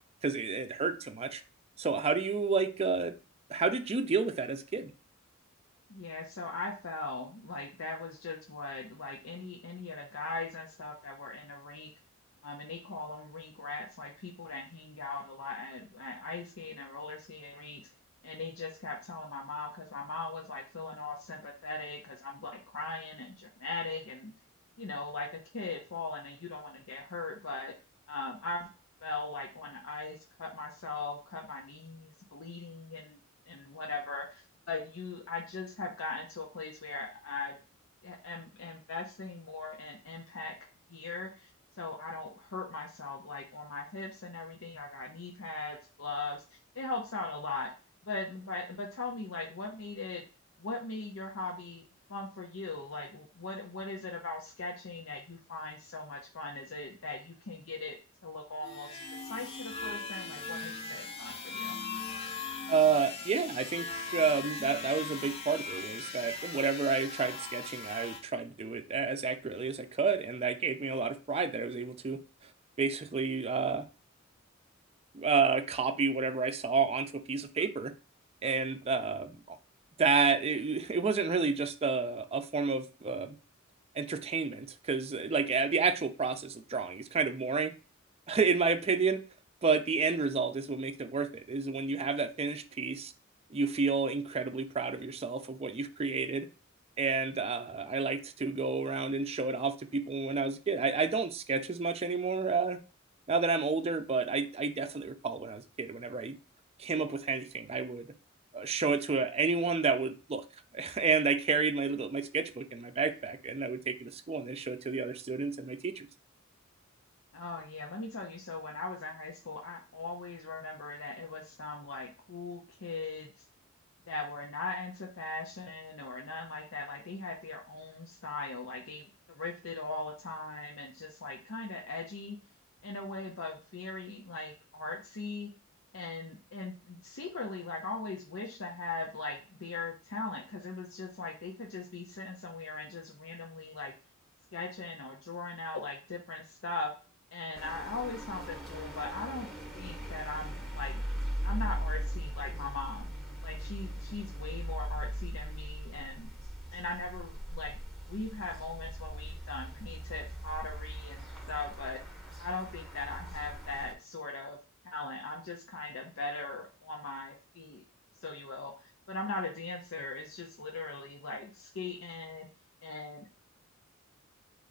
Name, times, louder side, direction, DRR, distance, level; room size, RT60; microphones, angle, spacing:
voice 1, 0.2-1.4 1.8-3.1 3.5-4.9 62.7-63.9 64.1-72.5 72.8-73.8 75.1-77.9 78.4-79.6 80.0-83.4 83.9-87.7 88.3-89.2 89.6-93.1 93.5-96.5 97.0-102.8 103.3-106.4 106.8-108.1 108.5-110.4 110.7-116.1, right 4 dB, 30° right, 8 dB, 0.4 m, -30 dB
voice 2, 5.9-11.9 12.4-17.8 18.2-24.3 24.8-27.7 28.1-28.7 29.0-33.2 33.5-37.6 38.0-40.5 40.9-41.5 41.8-47.7 48.0-50.2 50.6-61.8 117.3-123.3 124.1-132.4 132.8-135.5 135.9-143.9 144.5-146.9 147.3-149.5 149.7-151.0 151.4-153.1 153.4-156.3 156.7-157.8 158.1-162.0 162.4-164.6 164.8-167.8 168.2-172.5 172.8-173.3, left 3 dB, 85° left, 0 dB, 0.8 m, -39 dB
sound 1, 58.6-68.2, left 4 dB, 30° left, 0.5 m, -40 dB
sound 2, 147.5-163.9, equal, ahead, 0.8 m, -39 dB
4.2 x 3.1 x 3.7 m, 0.34 s
head